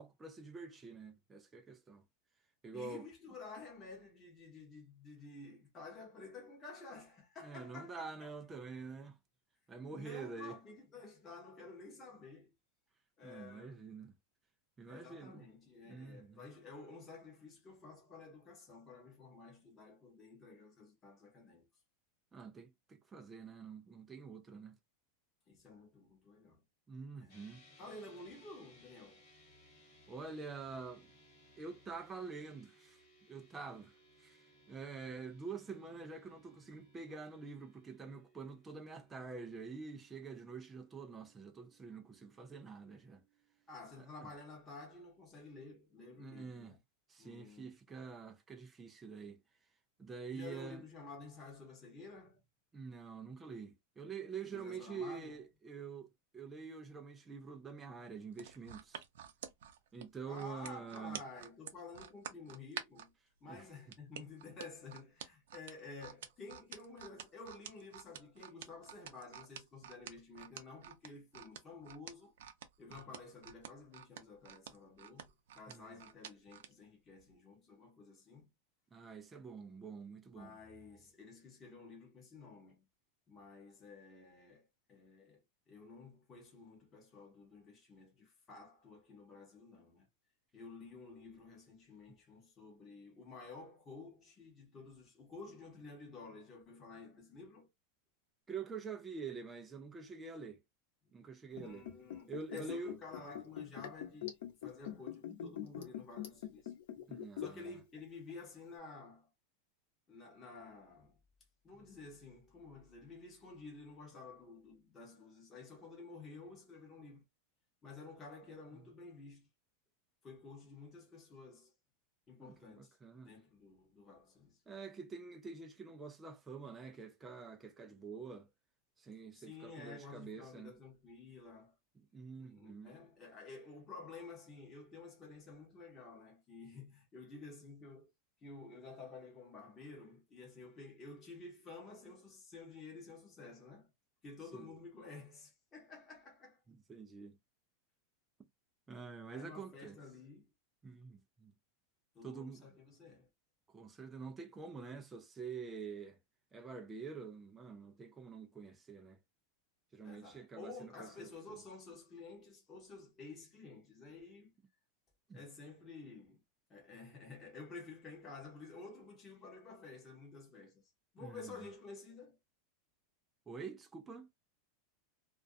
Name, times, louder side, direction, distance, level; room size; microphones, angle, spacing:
voice 1, 0.0-2.0 2.6-3.1 7.4-9.2 9.7-10.6 13.2-14.1 14.8-15.5 15.9-16.5 22.3-24.8 26.9-27.6 30.1-31.1 31.6-33.0 33.3-43.2 44.2-44.3 46.2-46.8 47.1-49.4 50.0-50.8 52.7-59.0 59.9-61.2 63.5-63.7 75.7-75.9 78.9-80.6 98.5-100.6 101.1-101.8 102.3-103.0 107.1-107.8 122.4-123.3 124.7-128.5 129.0-130.8 132.1-132.9 144.5-144.7 146.7-147.4 148.9-150.0 150.8-151.5 152.2-152.6 153.7-156.2 156.5-159.2 159.9-161.6 165.3-165.4 171.2-171.7 173.5-174.3, right 5 dB, 10° right, 0.3 m, -47 dB
voice 2, 2.7-8.3 9.9-12.5 13.2-13.8 14.9-21.7 25.5-26.6 27.1-27.4 27.8-29.2 43.7-46.8 47.2-47.7 50.3-52.4 54.5-55.4 60.3-63.1 63.4-72.3 72.8-78.5 80.3-82.8 83.3-90.1 90.5-97.7 101.6-106.7 107.4-109.3 110.1-111.2 111.6-117.2 117.8-119.5 120.2-121.7 122.3-123.0 123.2-124.6 129.3-131.7 132.4-138.1 138.4-143.9 144.2-146.6 149.3-150.5 152.1-153.3 160.0-164.5 165.3-166.4 166.7-170.8 171.1-172.4, left 3 dB, 15° left, 0.7 m, -52 dB
sound 1, 27.3-44.7, equal, 40° left, 1.2 m, -66 dB
sound 2, 58.3-63.1 63.9-76.7 77.2-77.3, right 9 dB, 75° right, 0.5 m, -49 dB
Liquid, 101.5-107.7 108.0-108.1, left 10 dB, 70° left, 0.8 m, -44 dB
2.3 x 2.2 x 2.5 m
supercardioid pair, 175°, 0 cm